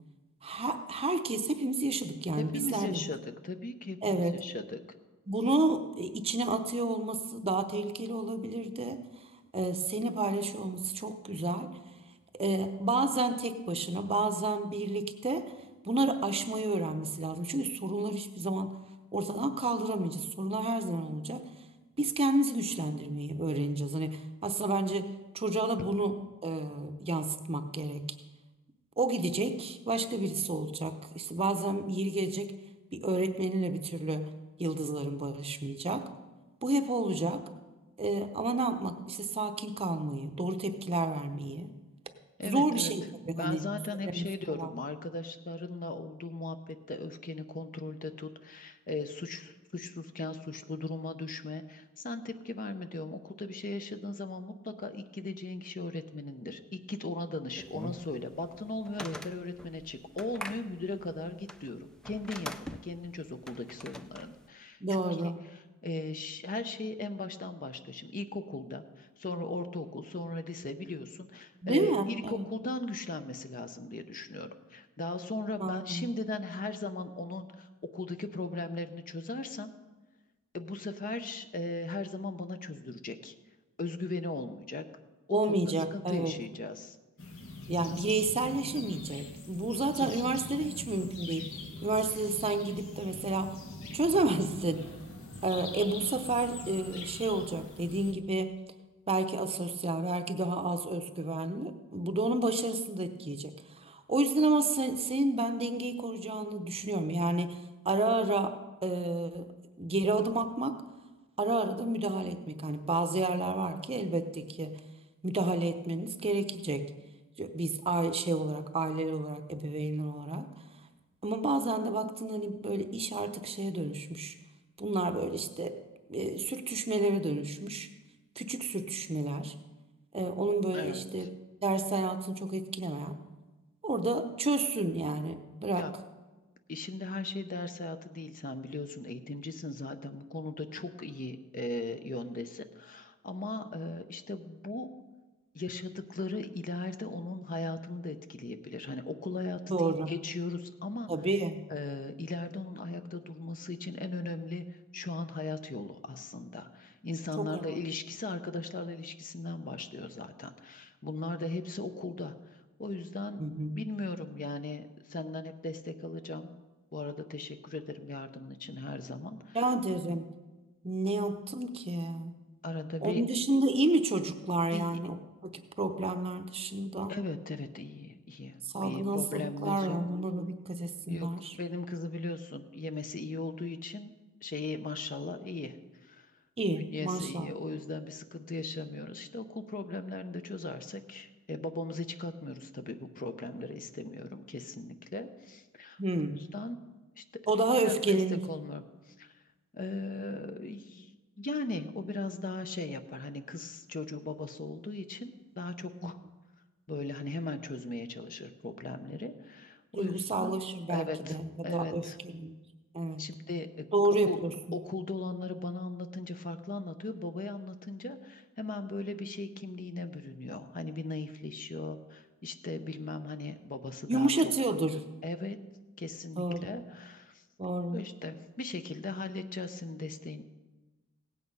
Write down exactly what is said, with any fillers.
Her- herkes hepimiz yaşadık yani Hepimiz bizler de. yaşadık. Tabii ki hepimiz Evet. yaşadık. Bunu e, içine atıyor olması daha tehlikeli olabilirdi. Ee, seni paylaşıyor olması çok güzel. Ee, bazen tek başına, bazen birlikte bunları aşmayı öğrenmesi lazım. Çünkü sorunlar hiçbir zaman ortadan kaldıramayacağız. Sorunlar her zaman olacak. Biz kendimizi güçlendirmeyi öğreneceğiz. Hani aslında bence çocuğa da bunu e, yansıtmak gerek. O gidecek, başka birisi olacak. İşte bazen yeri gelecek bir öğretmeninle bir türlü yıldızların barışmayacak. Bu hep olacak. Ee, ama ne yapmak? İşte sakin kalmayı, doğru tepkiler vermeyi. Evet, Zor bir şey evet. tabii Ben hani zaten hep söylemesi şey diyorum, kolay. arkadaşlarınla olduğu muhabbette öfkeni kontrolde tut. E, suç suçsuzken suçlu duruma düşme. Sen tepki verme diyorum. Okulda bir şey yaşadığın zaman mutlaka ilk gideceğin kişi öğretmenindir. İlk git ona danış, ona söyle. Baktın olmuyor, rehber öğretmene çık. Olmuyor, müdüre kadar git diyorum. Kendin yap bunu, kendin çöz okuldaki sorunlarını. Çünkü Doğru. e, ş- her şeyi en baştan başla. Şimdi ilkokulda, sonra ortaokul, sonra lise biliyorsun. Değil E, mi? Evet. ilkokuldan güçlenmesi lazım diye düşünüyorum. Daha sonra ben Aynen. şimdiden her zaman onun okuldaki problemlerini çözersem e, bu sefer e, her zaman bana çözdürecek. Özgüveni olmayacak. Okulda Olmayacak. sıkıntı Evet. yaşayacağız. Yani bireyselleşemeyecek. Bu zaten üniversitede hiç mümkün değil. Üniversitede sen gidip de mesela çözemezsin. Ee, e bu sefer e, şey olacak dediğin gibi belki asosyal, belki daha az özgüvenli. Bu da onun başarısını da etkileyecek. O yüzden ama sen- senin ben dengeyi koruyacağını düşünüyorum. Yani ara ara e, geri adım atmak, ara ara da müdahale etmek. Hani bazı yerler var ki elbette ki müdahale etmeniz gerekecek. Biz aile, şey olarak, aileler olarak, ebeveynler olarak. Ama bazen de baktın hani böyle iş artık şeye dönüşmüş. Bunlar böyle işte e, sürtüşmelere dönüşmüş. Küçük sürtüşmeler. E, onun böyle Evet. işte ders hayatını çok etkilemeyen. Orada çözsün yani. Ya Bırak. E şimdi her şey ders hayatı değil, sen biliyorsun, eğitimcisin zaten, bu konuda çok iyi e, yöndesin. Ama e, işte bu yaşadıkları ileride onun hayatını da etkileyebilir. Hani okul hayatı deyip Doğru. geçiyoruz ama Tabii. e, ileride onun ayakta durması için en önemli şu an hayat yolu aslında. Çok İnsanlarla önemli. ilişkisi, arkadaşlarla ilişkisinden başlıyor zaten. Bunlar da hepsi okulda. O yüzden Hı hı. bilmiyorum, yani senden hep destek alacağım. Bu arada teşekkür ederim yardımın için her zaman. Ya derim. Ne yaptım ki? Arada bir Onun dışında iyi mi çocuklar iyi, yani okuldaki problemler dışında? evet, evet, iyi iyi. Bir Salgın problemimiz hastalıklar var. yok. Buna da dikkat Yok, etsinler. benim kızı biliyorsun, yemesi iyi olduğu için şeyi maşallah iyi. İyi Bünyesi iyi. maşallah. O yüzden bir sıkıntı yaşamıyoruz. İşte okul problemlerini de çözersek, e, babamızı hiç katmıyoruz tabii bu problemlere, istemiyorum kesinlikle. O Hmm. yüzden işte O daha biraz destek öfkeleniyor. olmuyorum. Ee, Yani o biraz daha şey yapar. Hani kız çocuğu babası olduğu için daha çok böyle hani hemen çözmeye çalışır problemleri. O yüzden Duygusallaşır belki evet, de ya da evet. öfkelenir. Evet. Şimdi e, Doğru okul yapıyorsun. okulda olanları bana anlatınca farklı anlatıyor. Babaya anlatınca hemen böyle bir şey kimliğine bürünüyor. Hani bir naifleşiyor. İşte bilmem, hani babası daha çok. Yumuşatıyordur. Evet, Doğru. kesinlikle. Doğru. İşte bir şekilde halledeceğiz, senin desteğin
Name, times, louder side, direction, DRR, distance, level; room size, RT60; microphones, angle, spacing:
voice 1, 0.4-3.1 4.0-4.4 5.3-9.0 9.5-11.7 12.4-15.5 15.8-18.7 19.1-21.4 22.0-26.1 26.4-28.1 29.0-32.5 32.9-34.3 34.6-36.1 36.6-37.4 38.0-41.7 42.4-43.0 43.4-43.6 44.1-44.3 44.6-44.7 64.8-65.4 71.6-72.5 75.6-76.0 85.3-86.4 87.7-91.5 91.8-93.6 93.9-94.9 95.4-98.5 99.1-107.6 107.8-108.5 108.8-109.5 109.8-110.8 111.4-114.8 115.2-116.9 117.4-120.5 121.2-124.3 124.8-125.8 126.1-127.9 128.4-129.5 130.1-131.3 131.6-133.2 133.8-135.9 149.7-150.1 151.1-151.6 157.4-157.6 163.4-163.8 169.5-170.3 170.8-172.3 173.0-175.2 175.4-177.1 178.7-181.5 186.6-187.5 196.0-196.4 197.5-198.4 206.0-206.1 210.0-212.0 212.3-212.6 212.9-213.3 213.9-214.5 224.1-225.0 226.4-226.7 227.6-228.0, right 2 dB, 25° right, 8 dB, 0.7 m, -31 dB
voice 2, 2.4-3.2 3.4-4.8 42.4-42.9 43.4-64.8 65.8-79.7 80.5-83.3 83.8-84.8 85.3-85.5 85.9-87.0 90.0-90.3 90.6-90.7 130.7-131.3 135.7-135.9 136.7-144.9 145.5-151.1 151.7-166.6 166.9-169.6 172.6-173.2 174.7-175.0 177.1-180.0 181.1-184.1 184.4-185.8 186.0-186.3 186.7-196.0 196.5-196.8 197.2-197.5 197.8-198.2 198.5-199.3 199.7-201.1 201.4-206.2 206.9-210.6 210.9-211.4 211.6-212.2 213.2-213.8 214.3-214.4 214.7-224.3 225.2-225.6 226.0-227.4 227.9-230.4, left 2 dB, 40° left, 10 dB, 0.6 m, -38 dB
sound 1, 57.6-64.5, equal, 5° left, 0.4 m, -45 dB
sound 2, 87.2-98.1, left 3 dB, 65° left, 1.3 m, -43 dB
17.0 x 8.4 x 5.4 m, 1.1 s
head